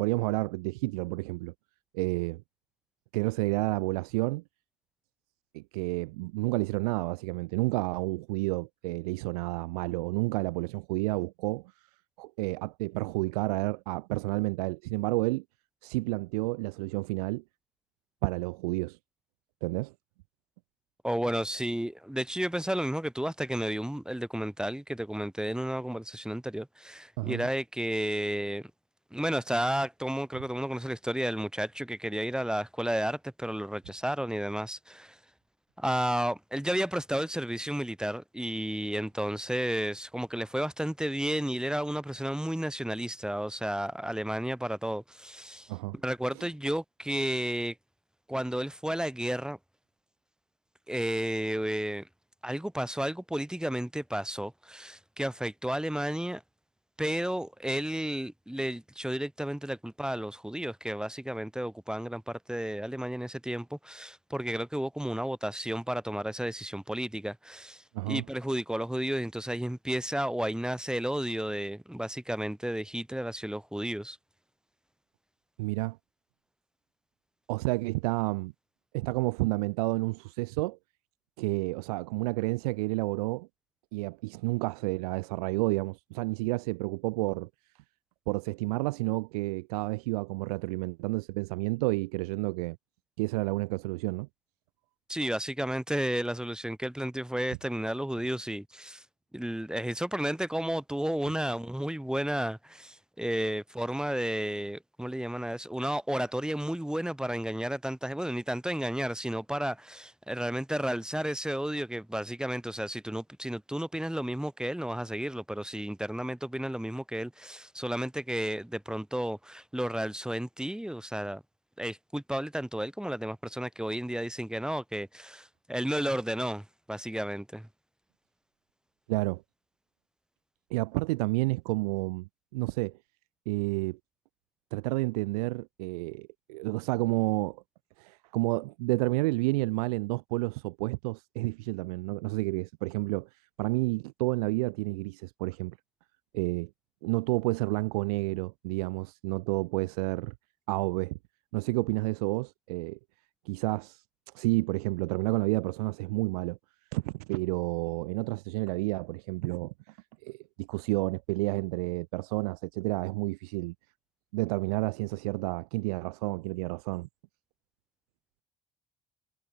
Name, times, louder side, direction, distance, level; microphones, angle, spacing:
voice 1, 0.0-1.5 1.9-2.4 3.1-4.4 5.5-11.7 12.2-15.4 15.8-17.4 18.2-19.0 19.6-19.9 27.2-27.5 45.7-46.0 46.3-46.4 67.9-68.2 75.6-76.0 77.5-78.5 78.9-80.8 81.4-83.5 83.9-87.5 88.3-92.8 93.2-94.3 129.1-129.4 130.7-133.0 133.4-134.0 134.7-137.6 138.0-145.7 146.3-146.7 147.0-150.3 150.7-151.2 151.5-153.0 153.4-154.0 154.3-156.6 156.9-160.0 160.2-163.7 164.3-167.1, right 23 dB, 75° right, 1.3 m, -30 dB
voice 2, 21.0-28.7 29.1-35.2 35.8-47.7 48.3-49.6 50.9-52.1 52.4-56.4 57.0-74.2 95.1-99.0 99.3-121.4 121.8-127.7, right 1 dB, 5° right, 2.8 m, -32 dB
figure-of-eight pair, 50°, 20 cm